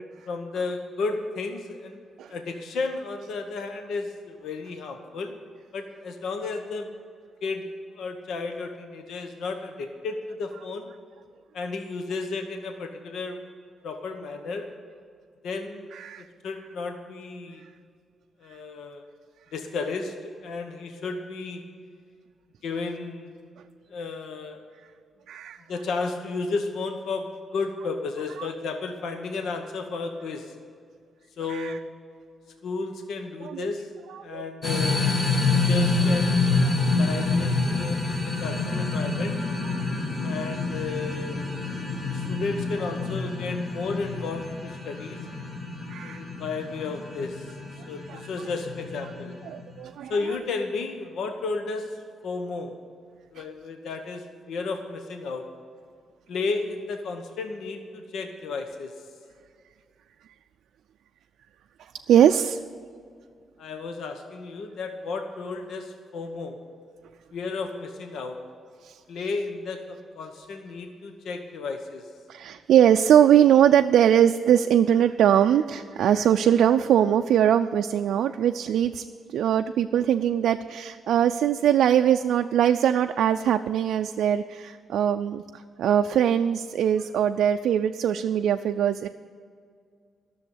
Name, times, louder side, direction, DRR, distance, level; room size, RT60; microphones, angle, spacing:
voice 1, 0.3-2.0 2.3-5.4 5.7-6.9 7.4-10.9 11.5-13.4 13.8-14.7 15.4-15.9 16.2-17.6 18.4-19.0 19.5-21.6 22.6-23.3 23.9-24.6 25.7-30.5 31.4-31.8 32.6-33.9 34.2-35.1 35.5-36.7 36.9-39.4 40.2-41.4 42.1-45.2 46.0-47.6 47.9-49.4 50.1-52.7 53.3-55.5 56.3-58.9 63.6-66.6 67.3-68.4 69.1-72.1, left 4 dB, 75° left, 5 dB, 1.1 m, -33 dB
voice 2, 15.9-16.2 25.3-25.6 28.4-28.5 31.5-31.8 33.4-33.7 34.1-34.4 39.6-39.9 45.9-46.2 47.8-48.2 49.4-50.2 61.8-62.6 68.8-69.0 72.3-89.1, right 9 dB, 80° right, 6 dB, 0.4 m, -22 dB
sound 1, 34.6-49.7, left 3 dB, 35° left, 2.1 m, -27 dB
13.5 x 7.0 x 9.9 m, 2.2 s
wide cardioid pair, 155°, 0 cm